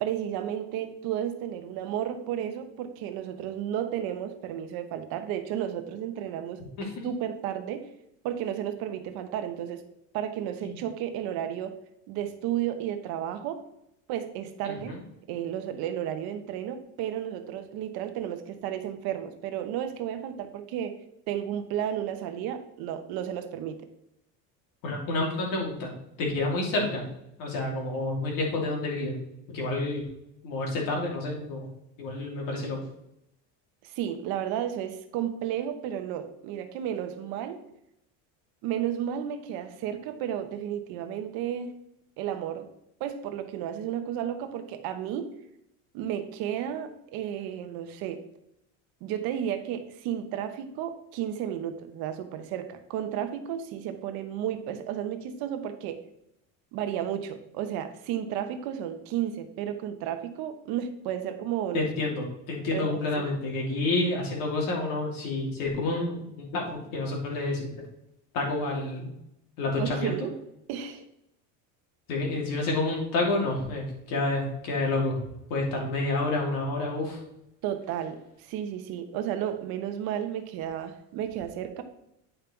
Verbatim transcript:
precisamente tú debes tener un amor por eso, porque nosotros no tenemos permiso de faltar. De hecho, nosotros entrenamos súper tarde porque no se nos permite faltar. Entonces, para que no se choque el horario de estudio y de trabajo, pues es tarde Ujú. eh, los- el horario de entreno, pero nosotros literal tenemos que estar es enfermos. Pero no es que voy a faltar porque tengo un plan, una salida, no, no se nos permite. Bueno, una última pregunta. ¿Te queda muy cerca? O sea, como muy lejos de donde vives. Porque igual moverse tarde, no sé, no, igual me parece loco. Sí, la verdad eso es complejo, pero no. Mira que menos mal. Menos mal me queda cerca, pero definitivamente el amor, pues por lo que uno hace es una cosa loca, porque a mí me queda, eh, no sé, yo te diría que sin tráfico quince minutos, o sea, súper cerca. Con tráfico sí se pone muy, pues, o sea, es muy chistoso porque varía mucho. O sea, sin tráfico son quince, pero con tráfico pueden ser como, Te no sé, entiendo, te entiendo treinta y cinco. completamente. Que aquí haciendo cosas, uno, si se come un un taco, que nosotros le decimos taco al, al Ok. atochamiento, si si uno se come un taco, no, eh, queda, queda de loco. Puede estar media hora, una hora, uff. Total, sí, sí, sí. O sea, no, menos mal me queda, me queda cerca.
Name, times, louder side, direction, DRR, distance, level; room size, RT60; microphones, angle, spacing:
voice 1, 0.0-6.6 7.0-7.9 8.2-9.8 10.1-11.7 12.1-13.6 14.1-14.9 15.3-21.0 21.3-23.8 33.8-37.6 38.6-41.7 42.2-42.7 43.0-45.3 45.9-48.2 49.0-56.0 56.7-61.9 62.7-62.9 63.2-63.3 69.8-70.3 70.7-71.0 77.6-81.8, right 10 dB, 65° right, 8 dB, 1.1 m, -32 dB
voice 2, 14.6-15.0 24.8-27.1 27.4-29.2 29.5-30.1 30.4-31.7 32.0-32.8 61.7-67.7 68.3-69.1 69.6-70.1 72.1-75.2 75.5-77.2, left 2 dB, 55° left, 0 dB, 3.1 m, -29 dB
9.5 x 5.4 x 4.6 m, 0.80 s
cardioid pair, 160°, 39 cm